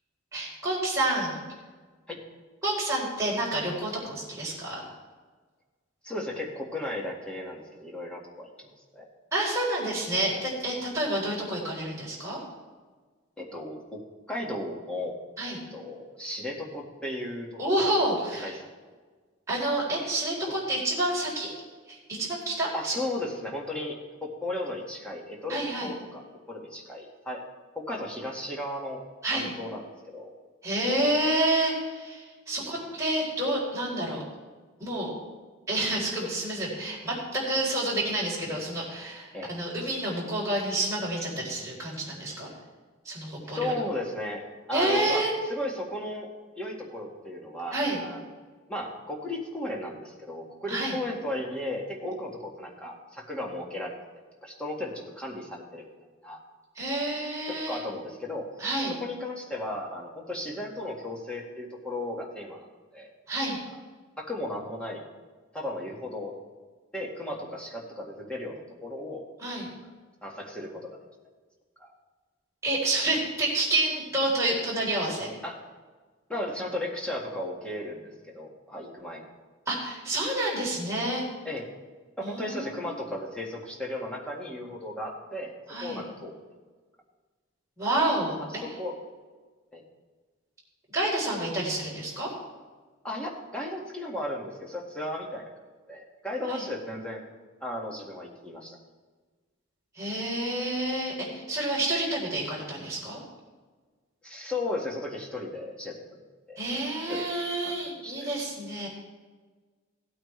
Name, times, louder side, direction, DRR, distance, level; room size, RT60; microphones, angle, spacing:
voice 1, 0.3-1.4 2.6-4.8 9.3-12.4 15.4-15.6 17.6-18.6 19.5-21.5 21.9-23.0 25.5-25.9 29.2-29.5 30.6-34.2 34.8-35.1 35.7-42.5 43.0-43.7 44.7-45.3 47.7-48.0 50.7-51.0 56.8-57.8 58.6-58.9 63.3-63.6 69.4-69.7 72.6-75.3 79.7-81.2 82.2-82.8 85.7-86.0 87.8-88.4 90.9-92.3 96.5-96.6 99.9-103.2 106.6-108.9, right 1 dB, 15° right, -5 dB, 4.0 m, -29 dB
voice 2, 6.0-9.1 13.4-14.0 14.3-15.2 15.7-17.9 18.4-18.7 20.5-20.6 22.7-24.0 24.2-27.4 27.8-29.0 29.3-30.3 32.6-32.7 39.3-39.5 43.5-44.4 44.7-48.3 48.7-53.9 54.4-55.9 56.2-56.4 57.5-58.5 58.9-62.6 62.9-63.1 64.2-65.0 65.5-66.4 66.9-69.2 70.2-71.0 71.8-71.9 75.4-75.6 76.3-79.2 81.5-81.7 82.2-85.5 85.8-86.3 88.6-88.9 89.7-89.8 93.0-95.5 95.9-97.2 97.6-98.8 104.2-106.2 106.5-106.6 107.1-107.3 107.6-107.8 108.0-108.3, left 1 dB, 5° left, -2 dB, 1.8 m, -35 dB
16.5 x 8.9 x 3.3 m, 1.4 s
head